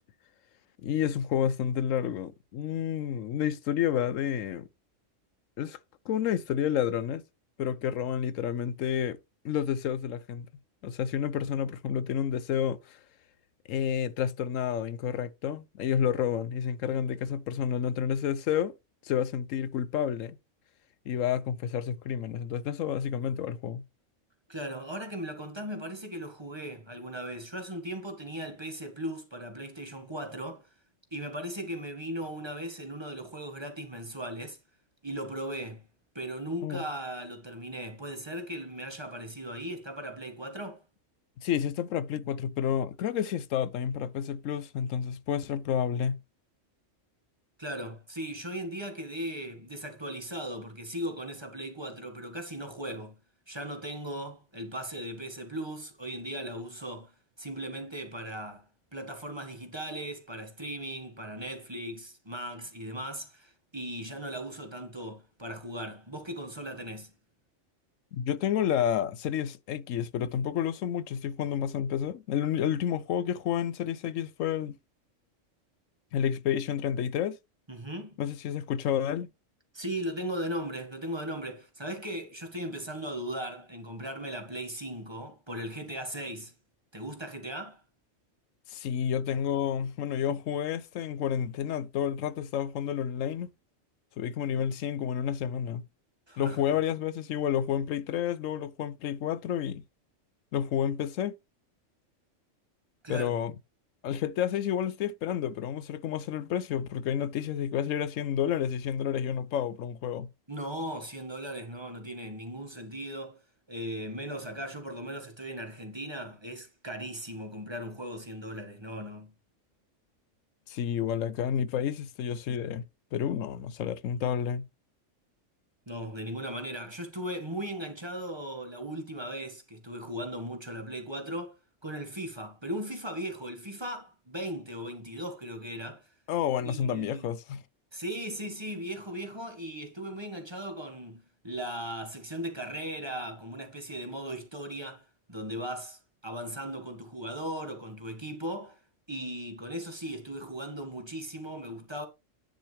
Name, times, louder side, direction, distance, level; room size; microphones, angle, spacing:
voice 1, 0.8-4.7 5.6-5.8 6.1-7.2 7.6-9.2 9.4-10.5 10.8-13.0 13.7-18.7 19.0-20.4 21.1-23.8 36.6-36.8 41.4-46.2 68.1-74.8 76.1-77.4 78.2-79.3 88.7-93.5 94.2-95.8 96.4-99.8 100.5-101.3 103.1-103.5 104.0-110.3 120.7-122.8 123.1-124.7 136.3-137.6, left 9 dB, 80° left, 1.0 m, -30 dB
voice 2, 24.5-30.7 31.1-34.6 35.0-35.9 36.1-40.8 47.6-53.2 53.5-67.1 77.7-78.2 79.7-86.5 86.9-87.8 96.3-96.6 103.0-103.3 110.5-113.4 113.7-119.3 125.9-136.1 136.6-137.3 137.9-148.8 149.1-152.1, right 1 dB, 20° right, 1.7 m, -38 dB
10.0 x 6.4 x 3.3 m
omnidirectional pair, 1.3 m